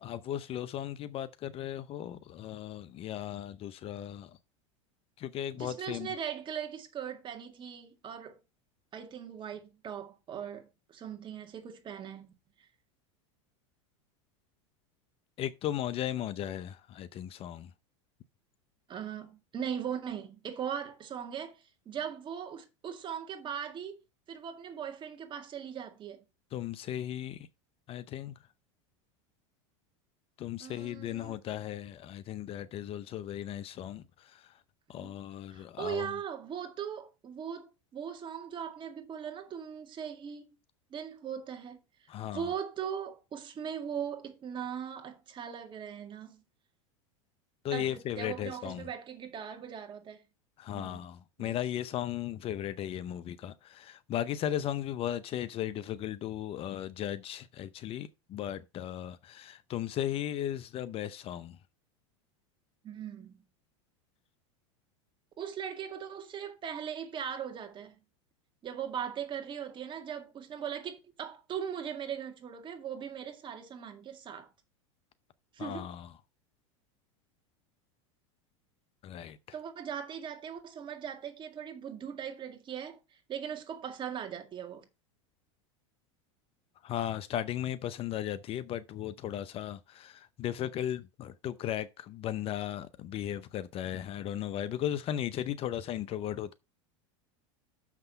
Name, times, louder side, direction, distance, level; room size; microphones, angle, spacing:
voice 1, 0.0-4.4 5.2-6.1 15.4-17.7 26.5-27.5 27.9-28.3 30.4-34.6 34.9-36.2 42.1-42.5 47.6-48.9 50.6-61.6 75.6-76.1 79.0-79.4 86.8-96.5, left 11 dB, 40° left, 0.6 m, -36 dB
voice 2, 5.6-8.4 8.9-12.3 18.9-21.5 21.9-24.0 24.3-26.2 30.6-31.3 34.9-35.1 35.5-40.6 40.9-41.8 42.3-46.4 47.7-50.2 50.7-51.0 51.4-51.6 62.8-63.4 65.4-68.0 68.6-74.5 75.5-75.9 79.5-83.0 83.3-84.8, right 8 dB, 30° right, 2.0 m, -39 dB
6.7 x 6.0 x 5.5 m
supercardioid pair, 110°, 16 cm